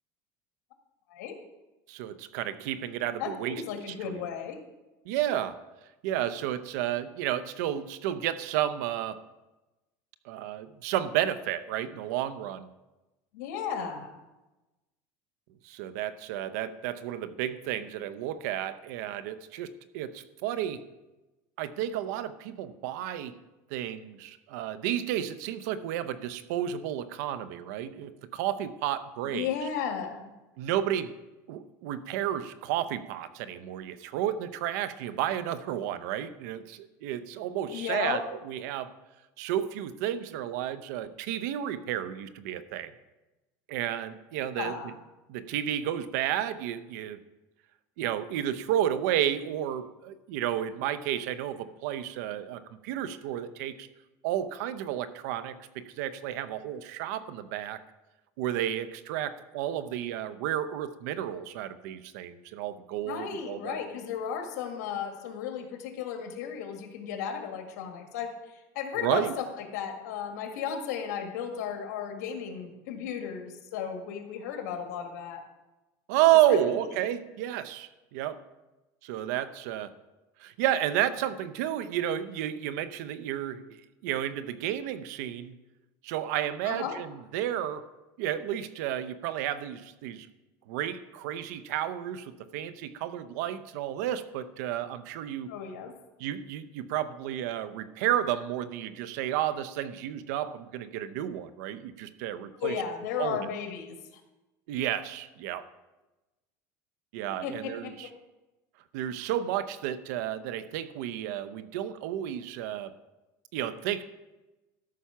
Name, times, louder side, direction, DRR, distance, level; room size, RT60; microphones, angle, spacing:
voice 1, 1.9-3.6 4.0-4.2 5.1-5.6 6.0-9.2 10.2-12.7 15.6-20.8 21.6-23.3 23.7-29.5 30.6-31.1 31.5-38.2 38.5-38.9 39.4-42.9 43.7-44.8 45.3-47.2 48.0-53.9 54.2-57.8 58.4-63.8 69.0-69.3 76.1-78.4 79.0-79.9 80.4-83.8 84.0-85.5 86.0-87.8 88.2-90.3 90.7-95.5 96.2-102.8 103.2-103.4 104.7-105.7 107.1-108.1 108.9-112.9 113.5-114.0, right 11 dB, 75° right, 13 dB, 0.7 m, -31 dB
voice 2, 3.2-4.6 13.3-14.2 29.2-30.3 37.7-38.2 44.6-44.9 63.0-75.4 76.5-76.9 86.6-87.0 95.5-95.9 102.6-104.2 107.4-108.1, left 7 dB, 90° left, 4 dB, 1.8 m, -35 dB
13.0 x 5.8 x 5.7 m, 1.0 s
supercardioid pair, 135°, 9 cm